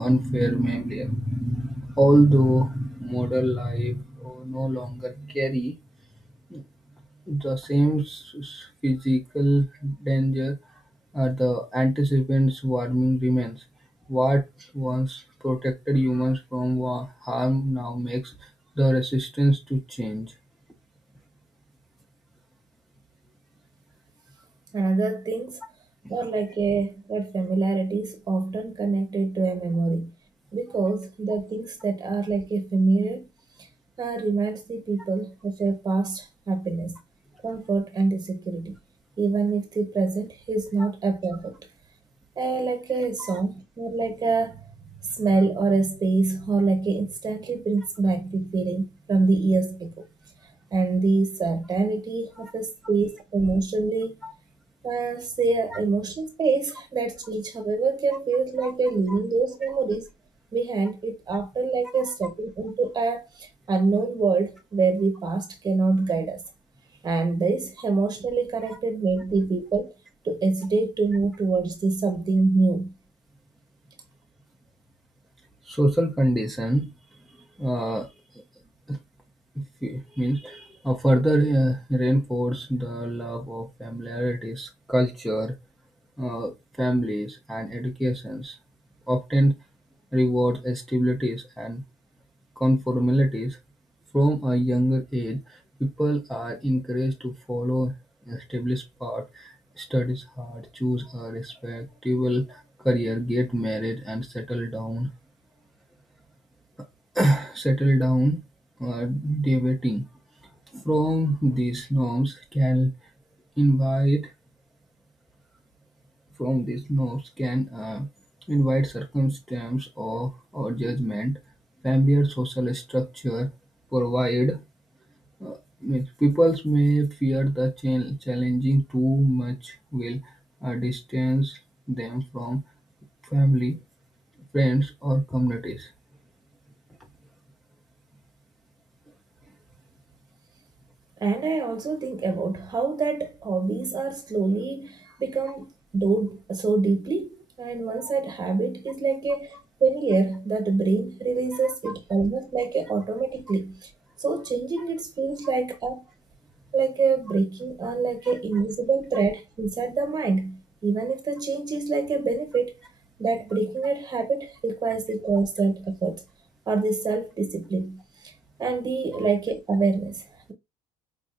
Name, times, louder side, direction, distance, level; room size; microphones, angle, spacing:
voice 1, 0.0-5.8 6.5-6.6 7.3-10.7 11.1-13.6 14.1-18.5 18.8-20.4 43.2-43.4 52.4-52.5 54.2-54.3 55.7-55.8 58.6-58.7 59.1-59.2 59.6-59.7 61.9-62.1 68.7-68.8 75.6-76.9 77.3-78.4 78.9-79.0 79.6-85.6 86.2-88.6 89.1-89.5 90.1-91.8 92.6-93.6 94.1-97.9 98.3-105.1 107.1-108.4 108.8-110.1 110.7-112.9 113.6-114.3 116.4-118.1 118.5-121.4 121.8-123.5 123.9-124.6 125.4-131.6 131.9-132.6 133.2-133.8 134.5-135.9 151.5-151.9 158.2-158.4 169.1-169.3, right 1 dB, ahead, 0.5 m, -25 dB
voice 2, 24.7-25.6 26.1-30.1 30.5-33.2 34.0-37.0 37.4-38.7 39.2-41.6 42.4-44.6 45.1-50.1 50.7-54.2 54.8-60.1 60.5-66.4 67.0-69.9 70.2-72.9 141.2-153.9 154.2-156.0 156.7-162.7 163.2-166.2 166.7-168.3 168.6-170.5, right 4 dB, 30° right, 1.1 m, -25 dB
5.1 x 2.6 x 2.5 m
cardioid pair, 130°, 14 cm